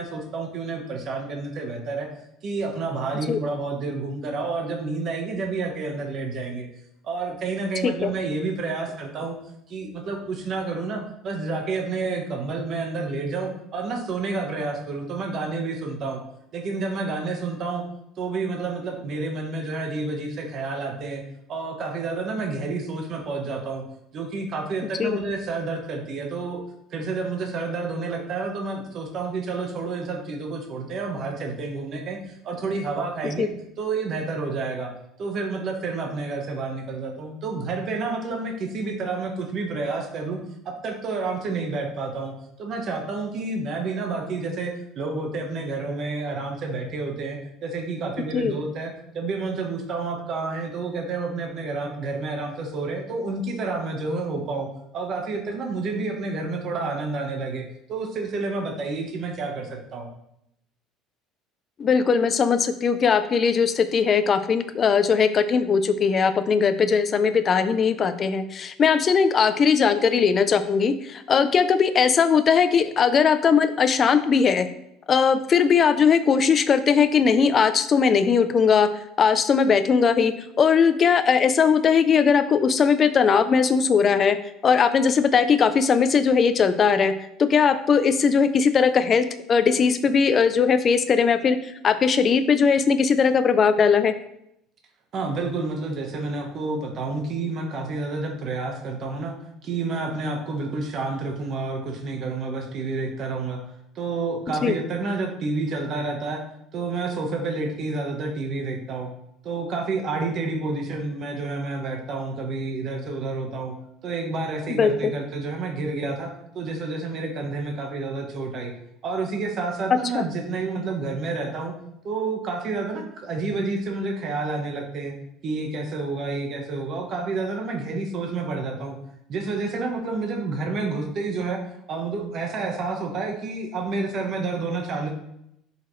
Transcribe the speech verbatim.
मैं सोचता हूँ कि उन्हें परेशान करने से बेहतर है कि अपना बाहर ही जी, थोड़ा बहुत देर घूम कर आओ और जब नींद आएगी जब ही आके अंदर लेट जाएँगे। और कहीं न कहीं ठीक मतलब है। मैं ये भी प्रयास करता हूँ कि मतलब कुछ ना करूँ ना, बस जाके अपने कंबल में अंदर लेट जाऊँ और ना सोने का प्रयास करूँ। तो मैं गाने भी सुनता हूँ, लेकिन जब मैं गाने सुनता हूँ तो भी मतलब मतलब मेरे मन में जो है अजीब-अजीब से ख़्याल आते हैं और काफ़ी ज़्यादा ना मैं गहरी सोच में पहुँच जाता हूँ, जो कि काफ़ी हद तक ना जी, मुझे सर दर्द करती है। तो फिर से जब मुझे सर दर्द होने लगता है ना, तो मैं सोचता हूँ कि चलो छोड़ो इन सब चीज़ों को छोड़ते हैं और बाहर चलते हैं घूमने कहीं और थोड़ी हवा खाएँगे, जी, तो ये बेहतर हो जाएगा। तो फिर मतलब फिर मैं अपने घर से बाहर निकल जाता हूँ। तो घर पे ना मतलब मैं किसी भी तरह मैं कुछ भी प्रयास कर लूँ, अब तक तो आराम से नहीं बैठ पाता हूँ। तो मैं चाहता हूँ कि मैं भी ना बाकी जैसे लोग होते हैं अपने घरों में आराम से बैठे होते हैं, जैसे कि काफ़ी मेरे जी, दोस्त हैं, जब भी मैं उनसे पूछता हूँ आप कहाँ हैं? तो वो कहते हैं हम अपने-अपने घरा घर में आराम से सो रहे हैं। तो उनकी तरह मैं जो है हो पाऊँ और काफ़ी हद तक ना मुझे भी अपने घर में थोड़ा आनंद आने लगे। तो उस सिलसिले में बताइए कि मैं क्या कर सकता हूँ? बिल्कुल, मैं समझ सकती हूँ कि आपके लिए जो स्थिति है काफ़ी अ, जो है कठिन हो चुकी है। आप अपने घर पे जो है समय बिता ही नहीं पाते हैं। मैं आपसे ना एक आखिरी जानकारी लेना चाहूँगी। अ, क्या कभी ऐसा होता है कि अगर आपका मन अशांत भी है, अ, फिर भी आप जो है कोशिश करते हैं कि नहीं, आज तो मैं नहीं उठूँगा, आज तो मैं बैठूँगा ही। और क्या अ, ऐसा होता है कि अगर आपको उस समय पे तनाव महसूस हो रहा है और आपने जैसे बताया कि काफ़ी समय से जो है ये चलता आ रहा है, तो क्या आप इससे जो है किसी तरह का हेल्थ अ, डिसीज़ पे भी अ, जो है फेस करें, या फिर आपके शरीर पे जो है इसने किसी तरह का प्रभाव डाला है? हाँ, बिल्कुल, मतलब जैसे मैंने आपको बताऊँ कि मैं काफ़ी ज़्यादा जब प्रयास करता हूँ ना कि मैं अपने आप को बिल्कुल शांत रखूँगा और कुछ नहीं करूँगा, बस टीवी देखता रहूँगा। तो काफ़ी हद जी, तक ना जब टीवी चलता रहता है, तो मैं सोफ़े पे लेट के ही ज़्यादातर टीवी देखता हूँ। तो काफ़ी आड़ी-टेढ़ी पोज़ीशन में जो है मैं बैठता हूँ, कभी इधर से उधर होता हूँ। तो एक बार ऐसे ही बिल्कुल। करते-करते जो है मैं गिर गया था, तो जिस वज़ह से मेरे कंधे में काफ़ी ज़्यादा चोट आई। और उसी के साथ-साथ ना अच्छा, मैं जितने भी मतलब घर में रहता हूँ, तो काफ़ी ज़्यादा ना अजीब-अजीब से मुझे ख़्याल आने लगते हैं। कि ये कैसे होगा, ये कैसे होगा? और काफ़ी ज़्यादा ना मैं गहरी सोच में पड़ जाता हूँ। जिस वज़ह से ना मतलब मुझे घर में घुसते ही जो है अ, मतलब ऐसा एहसास होता है कि अब मेरे सर में दर्द होना चालू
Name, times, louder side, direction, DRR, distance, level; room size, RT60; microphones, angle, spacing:
voice 1, 0.0-2.1 2.4-6.7 7.0-9.4 9.7-16.2 16.5-17.8 18.2-21.2 21.5-23.8 24.1-26.6 26.9-33.5 33.8-34.9 35.2-40.4 40.6-54.7 54.9-60.1 95.1-99.3 99.6-103.6 103.9-106.4 106.7-109.1 109.4-113.8 114.0-118.7 119.0-121.7 122.0-125.1 125.4-129.0 129.3-131.6 131.9-135.1, right 3 dB, 35° right, 2 dB, 1.2 m, -29 dB
voice 2, 61.8-74.7 75.1-80.3 80.6-84.4 84.6-87.1 87.4-94.1 104.6-104.8 114.7-115.1 119.9-120.2, left 6 dB, 25° left, 10 dB, 0.5 m, -19 dB
9.9 x 5.7 x 3.2 m, 0.79 s
cardioid pair, 175°, 0 cm